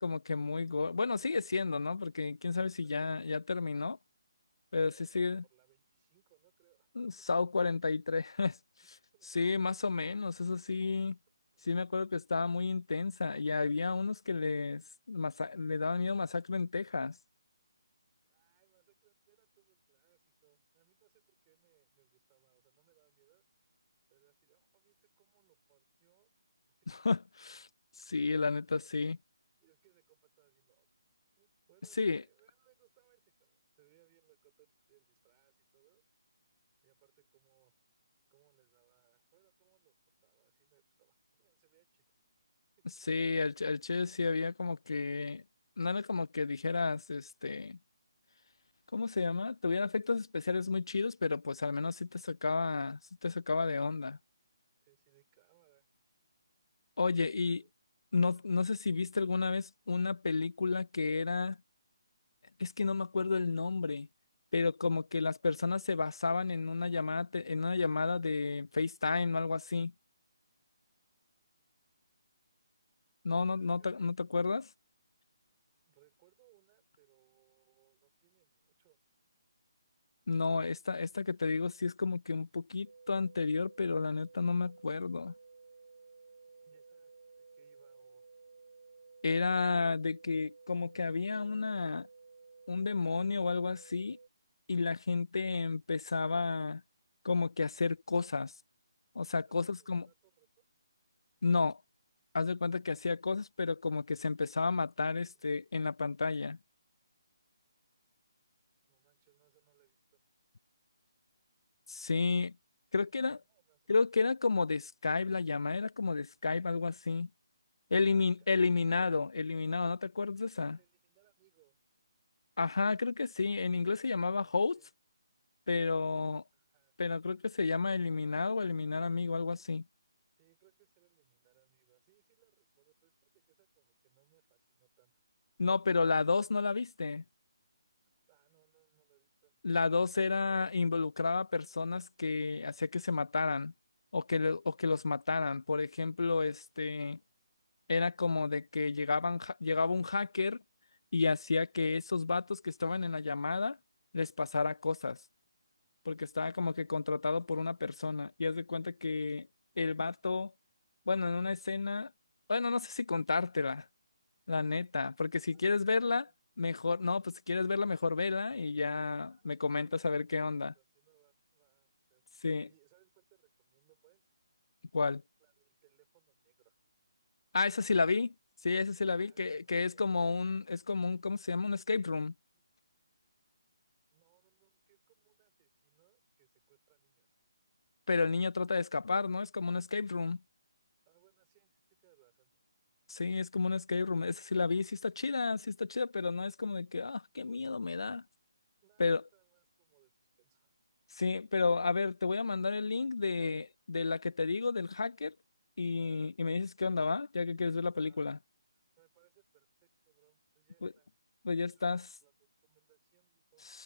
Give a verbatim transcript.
como que muy go bueno, sigue siendo, ¿no? Porque quién sabe si ya, ya terminó, pero sí sigue. Por la veinticinco, ¿no? Creo. SAO cuarenta y tres. Sí, más o menos, eso sí. Sí me acuerdo que estaba muy intensa y había unos que les le daban miedo Masacre en Texas. Ay, Masacre era todo un clásico. A mí no sé por qué me, me gustaba, o sea, no me daba miedo, pero así de, oh, ¿viste cómo lo partió? Sí, la neta sí. Y es que ese compa estaba bien loco. Bueno, sí. Bueno, me gustaba ese cabrón. Se veía bien loco el disfraz y todo. Y aparte cómo, cómo les daba, bueno, cómo los cortaba, así me gustaba. Se veía chido. Sí, el, el Che sí había como que, no era como que dijeras, este, ¿cómo se llama? Tuviera efectos especiales muy chidos, pero pues al menos sí te sacaba, sí te sacaba de onda. Sí, sí, de cámara. Oye, y no, no sé si viste alguna vez una película que era, es que no me acuerdo el nombre, pero como que las personas se basaban en una llamada, te- en una llamada de FaceTime o algo así. No, no, no te, ¿no te acuerdas? Recuerdo una, pero no tiene mucho. No, esta, esta que te digo sí es como que un poquito anterior, pero la neta no me acuerdo. ¿Y esa de qué iba? O... Era de que como que había una, un demonio o algo así, y la gente empezaba como que a hacer cosas. O sea, ¿A cosas como, lastimar todo el rato? no, haz de cuenta que hacía cosas, pero como que se empezaba a matar este en la pantalla. No manches, no, esa no la he visto. Sí, creo que era, No, no. creo que era como de Skype la llamada, era como de Skype, algo así. Elimin- eliminado, eliminado, ¿no te acuerdas de esa? Eliminar amigos. Ajá, creo que sí. En inglés se llamaba host, pero, Ajá. pero creo que se llama eliminado o eliminar amigo, algo así. Sí, creo que es era eliminar amigos. Sí, sí la recuerdo, pero fíjate que esa como que no me fascinó tanto. No, pero la dos no la viste. Ah, no, no, no la he visto. La dos era involucraba a personas que hacía que se mataran o que, le- o que los mataran. Por ejemplo, este era como de que llegaban, ha- llegaba un hacker y hacía que esos vatos que estaban en la llamada les pasara cosas, porque estaba como que contratado por una persona. Y haz de cuenta que el vato, bueno, en una escena, bueno, no sé si contártela, la neta, porque si Ah, quieres verla, mejor, no, pues si quieres verla, mejor vela y ya me comentas a ver qué onda. pero si no va, va a ser. Sí, Oye, ¿sabes cuál te recomiendo, buen? ¿cuál? La del teléfono negro. Ah, esa sí la vi. Sí, esa sí la vi, Ah, esa que, que es también. como un, es como un, ¿cómo se llama? Un escape room. No, no, no, que es como un asesino que secuestra niños. Pero el niño trata de escapar, ¿no? Es como un escape room. Ah, bueno, sí, sí tienes razón. Sí, es como un escape room. Esa sí la vi, sí está chida, sí está chida, pero no es como de que, ah, qué miedo me da. No, Pero está más como de suspenso. sí, pero a ver, te voy a mandar el link de, de la que te digo, del hacker, y, y me dices qué onda va, ya que quieres ver la Va, película. me parece perfecto, bro. Pues ya Pues, está. pues ya Gracias por estás. la recomendación, viejo.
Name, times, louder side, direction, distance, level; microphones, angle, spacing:
voice 1, 0.0-4.0 4.7-5.4 7.0-8.6 9.3-11.2 11.7-14.8 15.1-17.2 26.9-27.7 28.1-29.2 32.0-32.2 43.1-45.4 45.8-47.8 48.9-54.2 57.0-57.6 58.1-61.6 62.6-64.1 64.5-69.9 73.2-74.6 80.3-85.3 89.2-92.1 92.7-94.2 94.7-96.8 97.2-98.5 99.2-100.1 101.4-101.8 102.3-106.6 111.9-112.5 112.9-113.4 113.9-117.3 117.9-120.8 122.6-124.8 125.7-126.4 127.0-129.8 135.6-137.2 139.6-143.7 144.1-147.2 147.9-150.6 151.1-153.8 154.1-155.2 156.1-159.5 159.8-160.5 161.1-162.1 162.5-163.8 164.5-166.2 166.6-170.7 172.4-172.7 174.9-175.2 177.5-178.3 178.7-182.3 188.1-190.4 193.1-198.2 199.0-199.2 201.1-205.3 205.8-208.4 210.8-210.9 211.4-212.0, left 4 dB, 80° left, 0.4 m, -31 dB
voice 2, 4.9-7.3 9.1-9.3 11.5-11.6 18.3-23.4 24.1-26.3 26.8-27.0 28.7-29.1 29.6-31.0 31.4-36.0 36.8-37.7 38.3-39.9 40.2-42.1 42.8-42.9 54.8-55.9 57.2-57.7 58.2-58.5 73.5-74.6 75.9-79.0 86.5-88.3 99.5-100.6 105.2-105.4 108.9-110.2 112.9-114.0 118.0-119.0 120.8-121.8 124.3-124.9 126.5-127.0 130.4-135.1 138.0-139.5 152.1-152.3 165.5-166.4 169.1-174.2 175.4-176.8 177.4-177.5 178.1-178.3 179.2-180.4 182.5-182.6 184.1-187.3 191.1-192.6 198.8-200.7 207.9-208.3 208.7-211.2 211.6-213.7, right 21 dB, 20° right, 4.7 m, -71 dB
sound 1, 82.8-94.3, right 4 dB, 65° right, 0.7 m, -56 dB
hypercardioid pair, 165°, 2 cm